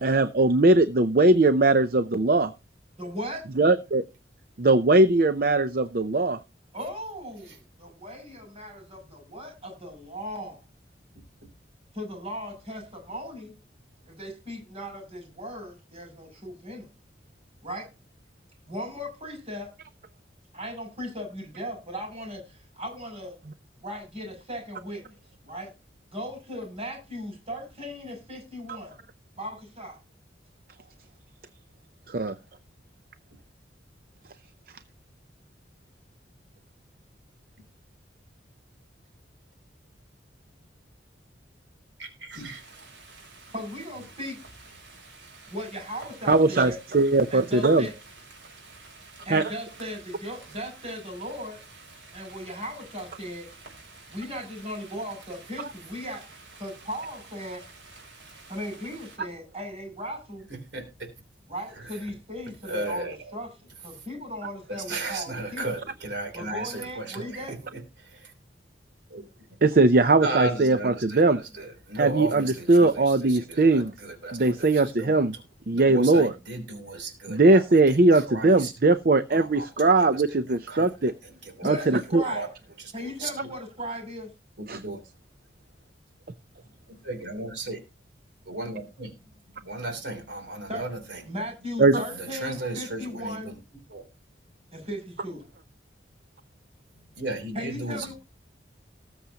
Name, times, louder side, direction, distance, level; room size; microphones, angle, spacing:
voice 1, 0.0-2.5 3.6-4.0 4.6-6.4 32.1-32.3 46.3-47.9 49.3-49.4 69.6-71.4 72.0-73.9 74.3-75.3 75.7-76.3 77.3-81.1 81.6-82.2 84.7-84.8 91.8-92.0, right 2 dB, 50° right, 0.6 m, -20 dB
voice 2, 3.0-3.5 6.7-10.6 11.9-13.6 14.0-16.9 17.6-17.9 18.7-19.7 20.5-23.4 23.8-25.2 25.4-25.7 26.1-29.0 29.4-30.0 43.5-44.4 45.5-46.8 47.3-47.9 49.3-51.6 52.1-53.5 54.1-57.6 58.5-60.5 61.5-63.1 63.3-65.7 66.3-67.5 81.6-82.5 82.9-84.3 90.7-90.8 91.2-93.6 94.7-95.4 97.5-98.1, equal, 30° right, 7.0 m, -37 dB
voice 3, 42.0-42.6 60.5-61.1 61.7-62.1 62.6-63.3 63.9-64.1 64.7-68.3 69.1-69.2 70.2-75.4 75.7-78.7 79.3-82.5 82.8-83.3 84.6-85.0 87.0-87.8 88.4-91.2 92.1-93.6 93.9-94.0 97.1-98.1, right 2 dB, 75° right, 3.2 m, -35 dB
sound 1, 42.3-59.2, right 3 dB, 90° right, 5.7 m, -50 dB
19.5 x 7.2 x 2.9 m
head